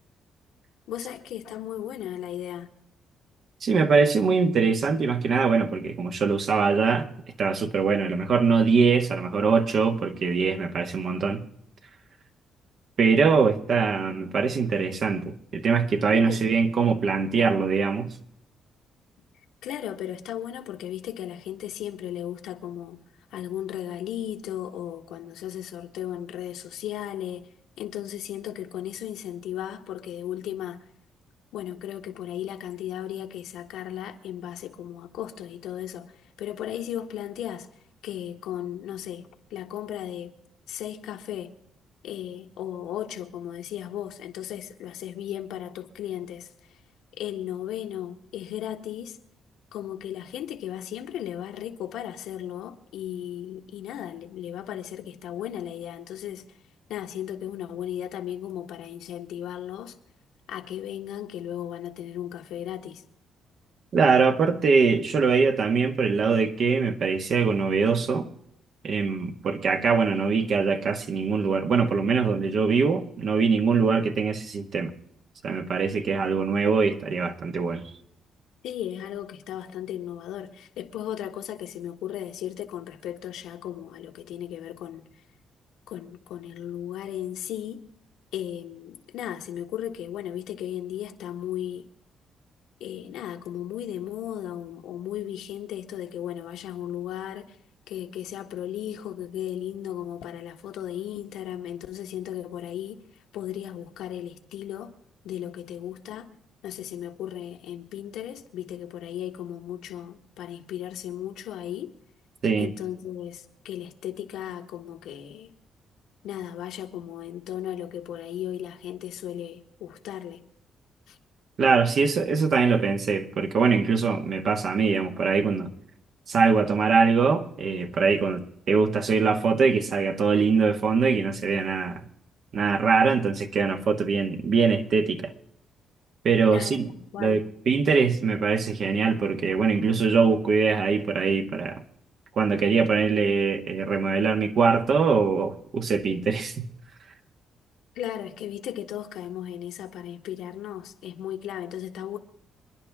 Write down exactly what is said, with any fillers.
Vos sabés que está muy buena la idea. Sí, me pareció muy interesante y más que nada, bueno, porque como yo lo usaba allá, estaba súper bueno. A lo mejor no diez, a lo mejor ocho, porque diez me parece un montón. Pero está, me parece interesante. El tema es que todavía no sé Y bien cómo plantearlo, digamos. claro, pero está bueno porque viste que a la gente siempre le gusta como algún regalito o cuando se hace sorteo en redes sociales. Entonces siento que con eso incentivás porque de última, bueno, creo que por ahí la cantidad habría que sacarla en base como a costos y todo eso. Pero por ahí si vos planteás que con, no sé, la compra de seis cafés eh, o ocho, como decías vos, entonces lo haces bien para tus clientes, el noveno es gratis, como que la gente que va siempre le va a recopar hacerlo y, y nada, le, le va a parecer que está buena la idea. Entonces, nada, siento que es una buena idea también como para incentivarlos a que vengan, que luego van a tener un café gratis. Claro, aparte yo lo veía también por el lado de que me parecía algo novedoso, em, porque acá, bueno, no vi que haya casi ningún lugar, bueno, por lo menos donde yo vivo, no vi ningún lugar que tenga ese sistema. O sea, me parece que es algo nuevo y estaría bastante bueno. Sí, es algo que está bastante innovador. Después otra cosa que se me ocurre decirte con respecto ya como a lo que tiene que ver con, con, con el lugar en sí, eh, nada, se me ocurre que, bueno, viste que hoy en día está muy eh, nada, como muy de moda o, o muy vigente esto de que, bueno, vayas a un lugar que, que sea prolijo, que quede lindo como para la foto de Instagram. Entonces siento que por ahí podrías buscar el estilo de lo que te gusta. No sé, se me ocurre en Pinterest, viste que por ahí hay como mucho, para inspirarse mucho ahí. Sí. Entonces, que la estética como que, nada, vaya como en tono a lo que por ahí hoy la gente suele gustarle. Claro, sí, eso, eso también lo pensé, porque bueno, incluso me pasa a mí, digamos, por ahí cuando salgo a tomar algo, eh, por ahí cuando te gusta subir la foto y que salga todo lindo de fondo y que no se vea nada, nada raro, entonces queda una foto bien, bien estética. Pero Claro, tal sí, lo de cual. Pinterest me parece genial porque, bueno, incluso yo busco ideas ahí por ahí para cuando quería ponerle, eh, remodelar mi cuarto o usé Pinterest. Claro, es que viste que todos caemos en esa para inspirarnos, es muy clave, entonces está bueno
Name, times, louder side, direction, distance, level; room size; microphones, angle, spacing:
voice 1, 0.9-2.7 16.1-16.4 19.6-23.0 23.3-27.5 27.8-30.8 31.5-36.1 36.4-37.7 38.0-40.4 40.7-41.5 42.0-46.5 47.1-49.2 49.7-56.4 56.9-60.0 60.5-63.0 78.6-85.1 85.9-87.8 88.3-91.9 92.8-97.6 97.9-103.0 103.3-104.9 105.2-106.3 106.6-111.9 112.6-115.5 116.2-120.5 121.1-121.2 136.5-137.4 147.9-152.2, left 11 dB, 90° left, 1.5 m, -36 dB
voice 2, 3.6-7.1 7.4-11.5 13.0-18.1 63.9-68.3 68.8-74.9 75.4-77.8 112.4-112.7 121.6-125.7 126.3-132.0 132.5-135.3 136.2-136.9 137.2-141.8 142.4-146.7, right 5 dB, 60° right, 1.7 m, -23 dB
27.5 x 10.5 x 3.7 m
cardioid pair, 90°, 0 cm